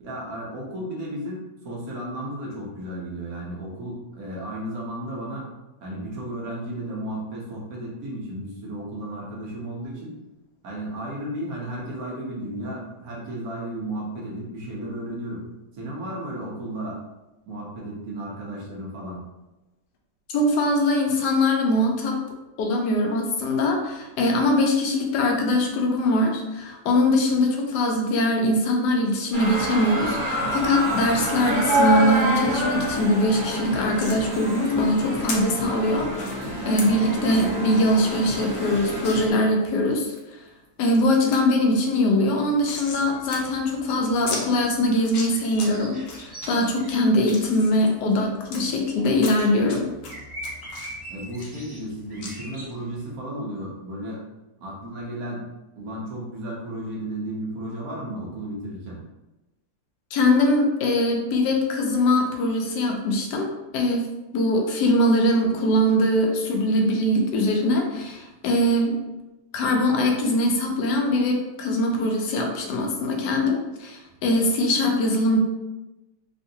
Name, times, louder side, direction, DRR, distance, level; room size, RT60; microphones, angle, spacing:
voice 1, 0.0-5.5 5.8-10.1 10.6-15.4 15.7-17.0 17.5-19.2 51.1-54.2 54.6-55.5 55.7-59.0, right 1 dB, 65° right, -4 dB, 1.2 m, -34 dB
voice 2, 20.3-22.2 22.6-40.1 40.8-49.9 60.1-63.5 63.7-64.1 64.3-68.9 69.5-75.4, left 1 dB, 85° left, 1 dB, 1.2 m, -22 dB
sound 1, 29.3-39.3, equal, 35° right, 1.0 m, -27 dB
sound 2, 33.9-34.2 35.3-35.4 36.1-36.3 36.8-36.9 37.3-37.5 37.9-38.0 38.2-38.3 39.0-39.2 39.7-40.2 40.6-41.0 41.3-41.4 41.7-43.0 43.3-43.4 43.7-43.8 44.3-44.4 45.0-45.7 46.0-46.5 46.9-48.6 49.2-49.8 50.0-51.9 52.2-52.3, left 3 dB, 65° left, 0.6 m, -35 dB
sound 3, 42.5-53.1, right 1 dB, 5° right, 1.0 m, -44 dB
3.6 x 2.5 x 2.7 m, 1.0 s
omnidirectional pair, 1.8 m